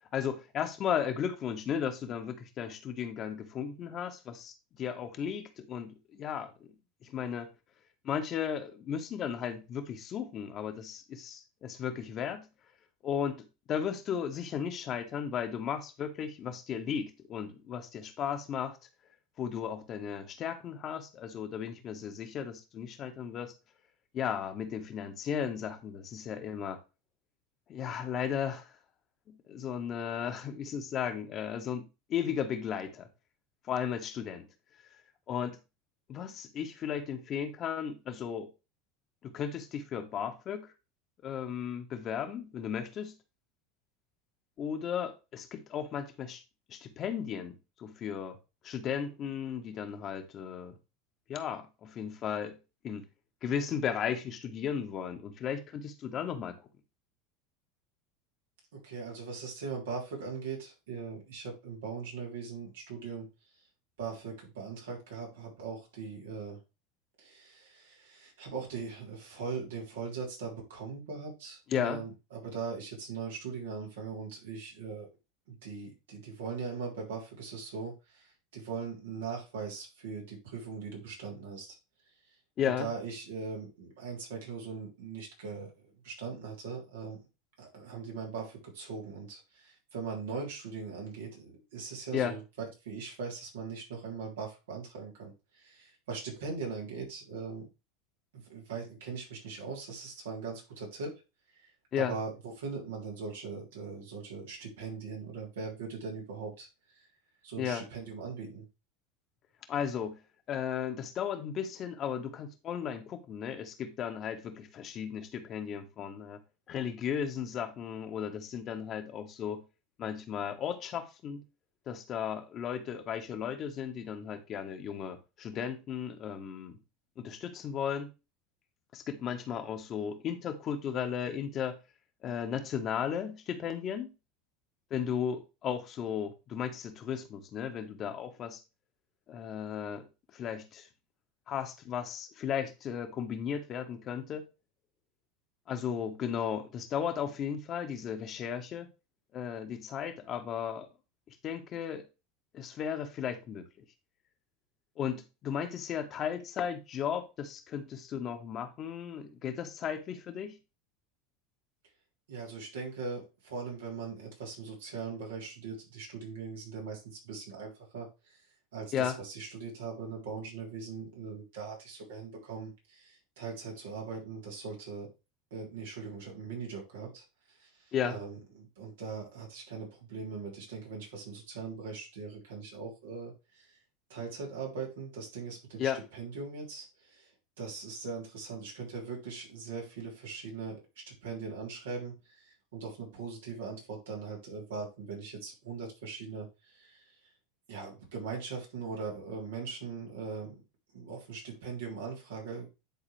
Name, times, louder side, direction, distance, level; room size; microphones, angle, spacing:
voice 1, 0.1-6.5 7.0-7.5 8.0-12.5 13.0-18.8 19.4-23.5 24.1-26.8 27.7-28.7 29.3-33.1 33.7-34.5 35.3-35.6 36.1-38.5 39.2-40.7 41.2-43.1 44.6-46.4 46.7-48.4 48.6-50.8 51.3-52.6 52.8-53.1 53.4-56.6 71.7-72.0 82.6-82.9 92.1-92.3 101.9-102.1 107.6-107.8 109.7-110.2 110.5-116.4 116.7-119.6 120.0-121.4 121.9-126.8 127.2-128.1 128.9-131.8 132.2-134.1 134.9-138.6 139.3-140.1 140.3-140.9 141.5-144.5 145.7-148.9 149.3-150.9 151.3-152.0 152.5-153.6 155.0-160.6 168.9-169.2 177.9-178.2 185.8-186.0, left 8 dB, 40° left, 1.4 m, -35 dB
voice 2, 58.7-63.3 64.0-66.6 67.2-75.1 75.5-81.8 82.6-87.2 87.6-92.4 92.8-97.7 98.3-101.2 101.5-101.7 102.0-106.7 106.9-107.0 107.4-108.7 162.3-168.4 168.7-175.1 175.5-183.8 184.1-187.3 187.6-197.3 197.7-200.6 200.9-202.7, right 5 dB, 85° right, 3.6 m, -40 dB
10.5 x 4.0 x 3.4 m
hypercardioid pair, 100°, 0 cm